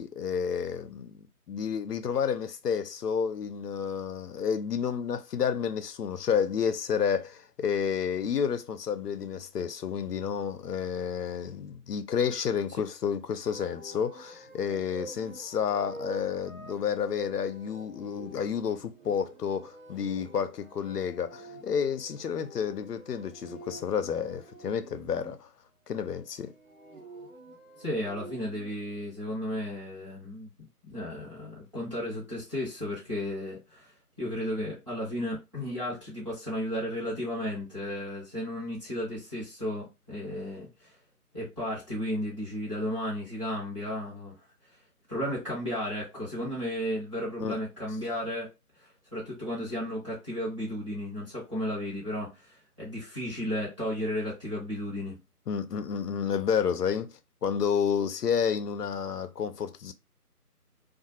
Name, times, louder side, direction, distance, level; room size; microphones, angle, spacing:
voice 1, 0.0-25.5 25.9-26.5 47.4-47.6 55.5-57.1 57.4-59.9, left 7 dB, 85° left, 0.5 m, -30 dB
sound 1, 13.4-25.3 26.5-28.7, right 2 dB, 60° right, 1.0 m, -47 dB
voice 2, 27.8-30.5 30.8-33.9 34.2-40.9 41.3-44.4 45.1-48.5 48.8-55.2, equal, 20° right, 1.0 m, -34 dB
2.5 x 2.4 x 2.7 m
figure-of-eight pair, 165°, 47 cm